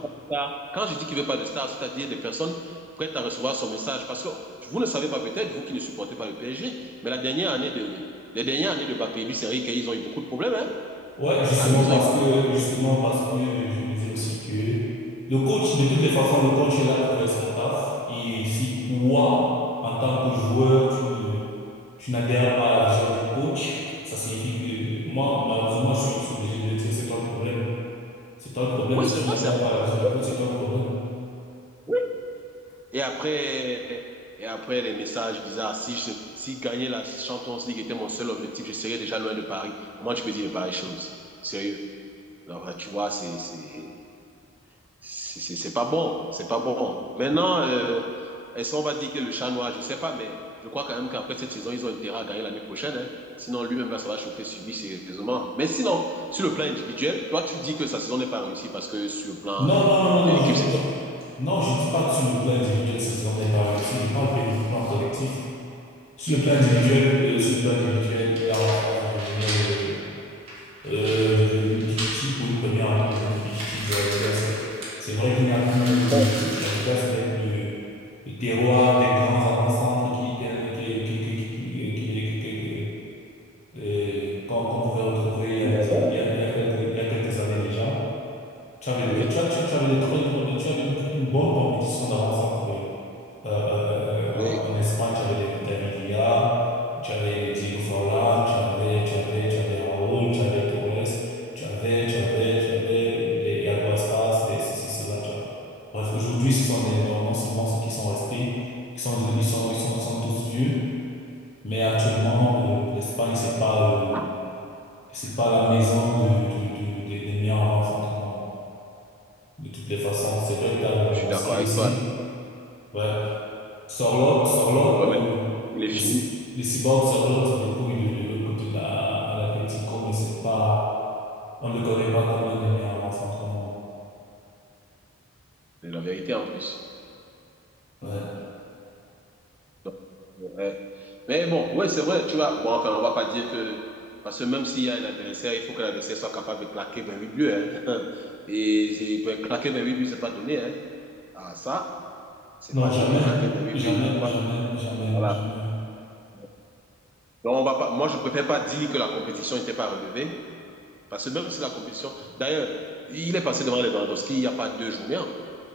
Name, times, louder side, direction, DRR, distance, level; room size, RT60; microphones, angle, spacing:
voice 1, 0.3-8.1 8.3-10.7 11.6-12.3 19.3-19.5 28.9-29.6 30.0-30.3 31.9-32.1 32.9-34.1 34.4-41.1 41.4-41.8 42.5-44.0 45.0-48.1 48.5-50.4 50.6-53.1 53.4-59.9 60.3-60.7 66.7-66.8 75.9-76.3 85.6-86.1 89.1-89.3 94.3-94.6 114.1-114.3 121.1-121.9 125.0-125.2 125.7-126.2 135.8-136.8 140.4-143.8 144.2-150.8 151.3-152.1 152.6-154.3 155.1-155.4 156.3-156.5 157.4-160.4 161.1-165.3, right 1 dB, 10° right, 4 dB, 0.3 m, -28 dB
voice 2, 11.2-14.9 15.3-19.5 19.8-21.4 22.0-27.7 28.4-31.0 59.6-60.8 61.4-65.4 66.2-70.0 70.8-74.6 75.0-77.7 78.2-82.9 83.7-88.0 88.8-92.9 93.4-96.6 97.0-105.4 105.9-108.6 108.9-110.8 111.6-114.2 115.1-118.4 119.6-121.9 122.9-123.3 123.9-125.3 125.9-126.2 126.5-130.8 131.6-133.7 138.0-138.3 152.7-153.4 153.7-155.7, left 1 dB, 35° left, -7 dB, 0.9 m, -24 dB
sound 1, 59.5-60.1 60.5-60.9 61.2-61.3 61.7-62.6 62.9-65.0 65.4-65.5 66.1-67.0 67.4-67.5 68.0-69.8 70.5-72.5 72.9-76.9, right 1 dB, 30° right, 1.5 m, -35 dB
7.0 x 3.9 x 5.9 m, 2.6 s
head